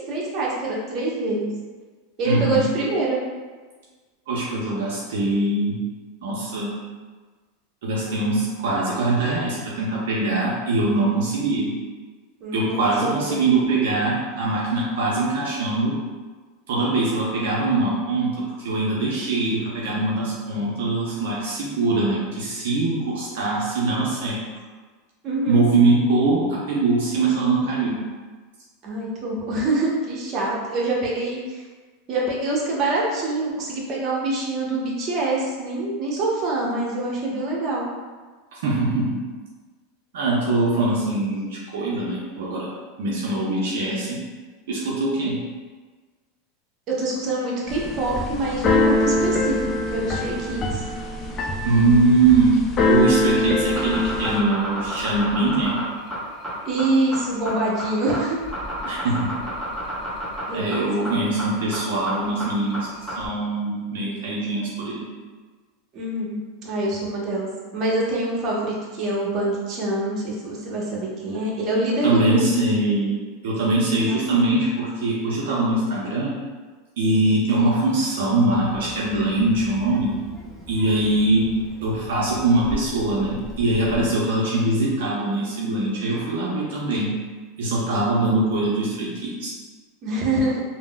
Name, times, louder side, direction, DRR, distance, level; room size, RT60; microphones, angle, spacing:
voice 1, 0.1-1.5 2.2-3.2 12.4-13.4 25.2-25.7 28.8-31.6 32.1-37.9 46.9-50.8 56.7-58.4 60.5-61.1 65.9-67.5 67.7-72.4 74.1-74.3 90.0-90.6, right 2 dB, 40° right, -4 dB, 0.8 m, -25 dB
voice 2, 2.2-2.7 4.3-5.8 6.2-6.8 7.8-11.7 12.5-16.0 16.7-24.4 25.5-28.0 38.6-39.3 40.1-42.7 43.0-44.3 44.7-45.4 51.6-52.6 52.9-55.8 58.8-59.4 60.5-62.9 63.2-65.1 72.0-76.4 77.0-80.2 80.7-87.1 87.6-89.5, right 2 dB, 75° right, -5 dB, 0.5 m, -22 dB
Keyboard (musical), 47.7-54.4, left 2 dB, 35° left, 0.4 m, -23 dB
sound 1, 53.6-63.3, equal, 20° right, 1.3 m, -31 dB
Child speech kid speaking, 78.5-84.1, left 2 dB, 5° right, 0.6 m, -40 dB
3.6 x 2.0 x 2.2 m, 1.4 s
hypercardioid pair, 110°, 0 cm